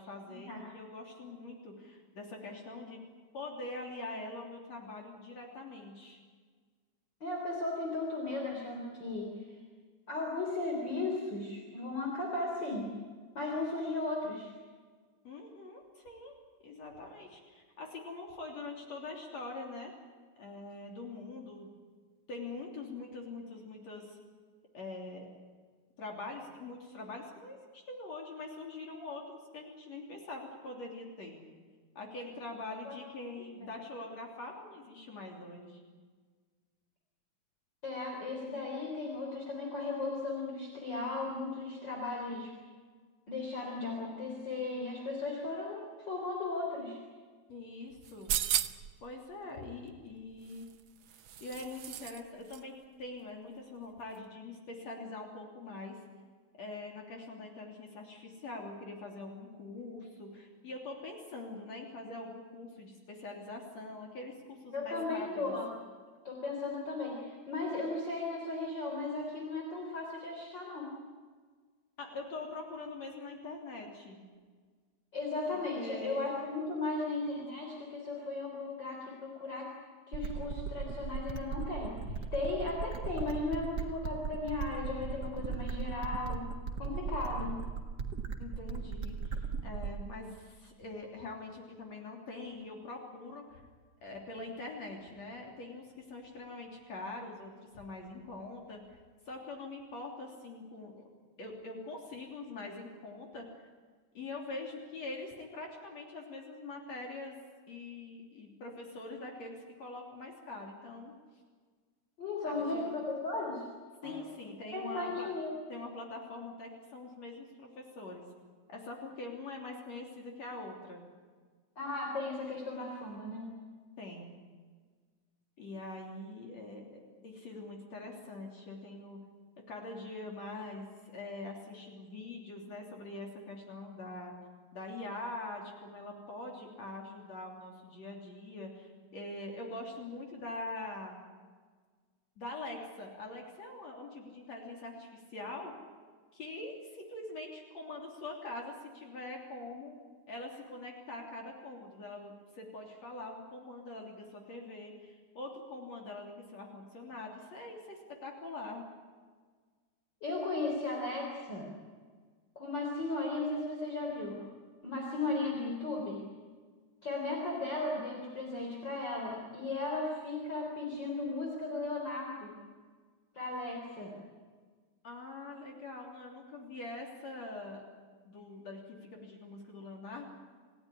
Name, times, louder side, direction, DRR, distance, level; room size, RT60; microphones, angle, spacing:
voice 1, 0.0-3.0 3.3-6.2 15.2-16.4 16.6-19.9 20.4-21.7 22.3-24.2 24.7-25.3 26.0-29.2 29.5-31.4 32.0-35.8 47.5-48.7 49.0-50.7 51.1-52.7 53.0-56.0 56.5-65.5 72.0-74.3 75.5-76.3 88.4-93.6 94.0-98.8 99.3-101.0 101.4-103.5 104.1-107.4 107.7-111.1 112.4-112.6 114.0-115.3 115.7-118.2 118.7-121.1 124.0-124.3 125.6-129.2 129.7-134.3 134.7-141.2 142.4-145.7 146.3-150.0 150.3-158.8 175.0-177.9 178.3-180.3, left 2 dB, 60° left, 1 dB, 4.4 m, -44 dB
voice 2, 7.2-9.6 10.1-12.9 13.3-14.5 32.8-32.9 33.6-33.7 37.8-42.5 43.3-47.0 64.7-65.7 66.2-70.9 75.1-79.7 80.1-81.9 82.3-86.5 86.8-87.5 112.2-113.7 114.0-115.5 121.8-123.5 160.2-161.7 162.6-164.4 164.8-166.2 167.0-172.6 173.3-174.1, left 3 dB, 35° left, -1 dB, 4.5 m, -36 dB
sound 1, 48.0-49.0 50.5-52.2 52.5-52.6, right 10 dB, 80° right, 1.1 m, -35 dB
sound 2, 80.1-90.1, right 5 dB, 40° right, 1.9 m, -38 dB
28.5 x 16.0 x 10.0 m, 1.5 s
omnidirectional pair, 3.4 m